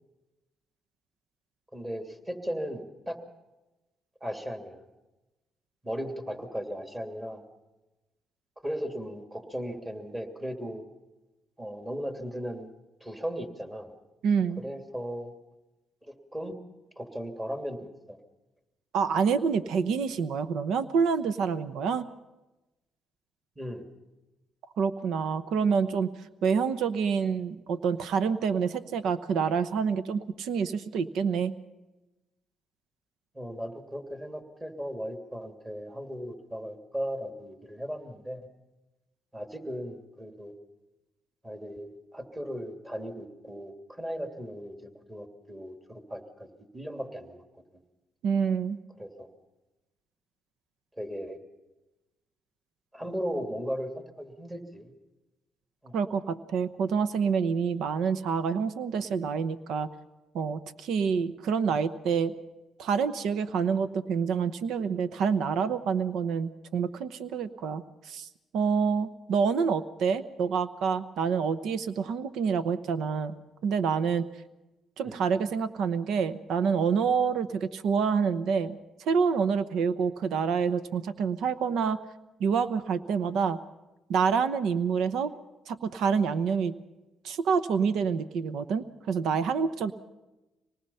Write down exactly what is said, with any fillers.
근데 셋째는 딱 아시안이야. 머리부터 발끝까지 아시안이라 그래서 좀 걱정이 되는데 그래도 어, 너무나 든든한 두 형이 있잖아. 음. 그래서 조금 걱정이 덜한 면도 있어. 아, 아내분이 백인이신 거야, 그러면? 폴란드 사람인 거야? 음, 그렇구나. 그러면 좀 외형적인 어떤 다름 때문에 셋째가 그 나라에서 하는 게 좀 고충이 있을 수도 있겠네. 어, 나도 그렇게 생각해서 와이프한테 한국으로 돌아갈까라고 얘기를 해봤는데 아직은 그래도 아이들이 학교를 다니고 있고 큰아이 같은 경우는 이제 고등학교 졸업하기까지 일 년밖에 안 남았거든. 음. 그래서 되게 함부로 뭔가를 선택하기 힘들지. 어, 그럴 것 같아. 고등학생이면 이미 많은 자아가 형성됐을 나이니까, 어, 특히 그런 나이 때 다른 지역에 가는 것도 굉장한 충격인데, 다른 나라로 가는 거는 정말 큰 충격일 거야. 어, 너는 어때? 너가 아까 나는 어디에서도 한국인이라고 했잖아. 근데 나는 좀 음, 다르게 생각하는 게 나는 언어를 되게 좋아하는데 새로운 언어를 배우고 그 나라에서 정착해서 살거나 유학을 갈 때마다 나라는 인물에서 자꾸 다른 양념이 추가 조미되는 느낌이거든. 그래서 나의 한국적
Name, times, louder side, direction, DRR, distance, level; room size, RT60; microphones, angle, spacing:
voice 1, 1.7-3.2 4.2-4.8 5.8-7.4 8.6-10.8 11.6-12.7 13.0-13.9 14.6-15.3 16.1-16.5 17.0-18.2 23.6-23.9 33.3-38.5 39.3-40.5 41.4-44.8 45.1-47.4 49.0-49.3 51.0-51.4 52.9-54.9 55.8-55.9 75.0-75.2, equal, 15° right, 6 dB, 2.8 m, -37 dB
voice 2, 14.2-14.6 18.9-22.1 24.8-26.1 26.4-31.5 48.2-48.8 55.9-59.9 60.3-62.3 62.8-68.3 68.5-73.4 73.6-74.3 75.0-82.0 82.4-83.6 84.1-85.3 85.7-86.8 87.2-89.9, right 6 dB, 80° right, 13 dB, 0.9 m, -27 dB
25.0 x 19.5 x 5.6 m, 1.0 s
cardioid pair, 90°, 0 cm